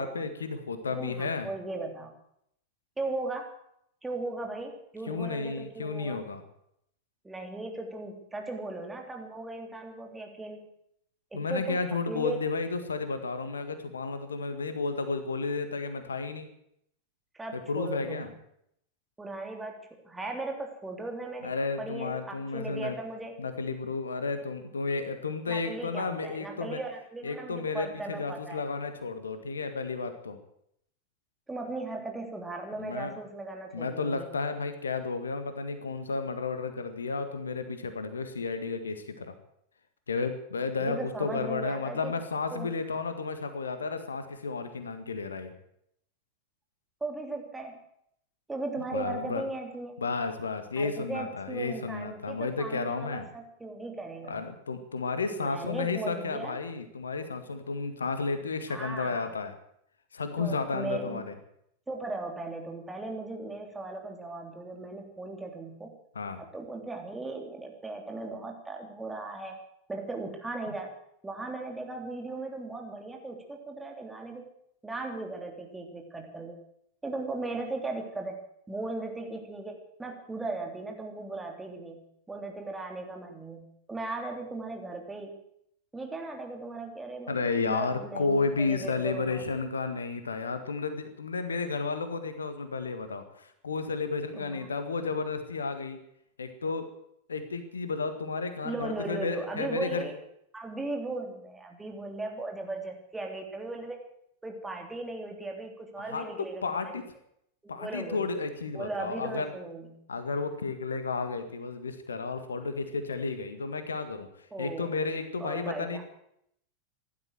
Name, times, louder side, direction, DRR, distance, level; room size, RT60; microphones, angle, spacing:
voice 1, 0.0-1.5 5.1-6.4 11.3-16.5 17.7-18.3 21.4-23.0 23.4-26.8 27.2-30.4 32.8-33.1 33.7-39.3 40.1-45.5 48.9-49.4 50.0-53.3 54.3-59.5 60.1-61.3 66.2-66.4 87.3-96.0 96.4-96.8 97.3-100.0 106.1-106.2 106.6-107.0 107.7-109.5 110.1-114.3 114.6-116.0, left 4 dB, 70° left, 9 dB, 1.8 m, -32 dB
voice 2, 0.9-2.1 3.0-3.5 4.0-6.2 7.2-10.7 11.3-12.4 17.3-18.3 19.2-23.3 25.5-28.6 31.5-34.3 40.8-42.1 42.5-42.7 47.0-47.8 48.5-49.9 50.8-54.4 55.4-56.6 58.7-59.3 60.4-61.2 61.9-65.9 66.5-69.6 69.9-70.9 71.2-74.5 74.8-76.6 77.0-78.4 78.7-82.0 82.3-85.4 85.9-89.4 94.3-94.7 98.6-100.1 100.5-104.0 104.4-107.0 107.6-108.3 108.7-110.0 114.5-115.0 115.4-116.0, right 2 dB, 10° right, 2 dB, 3.3 m, -37 dB
15.5 x 12.0 x 7.8 m, 0.73 s
figure-of-eight pair, 90°, 0 cm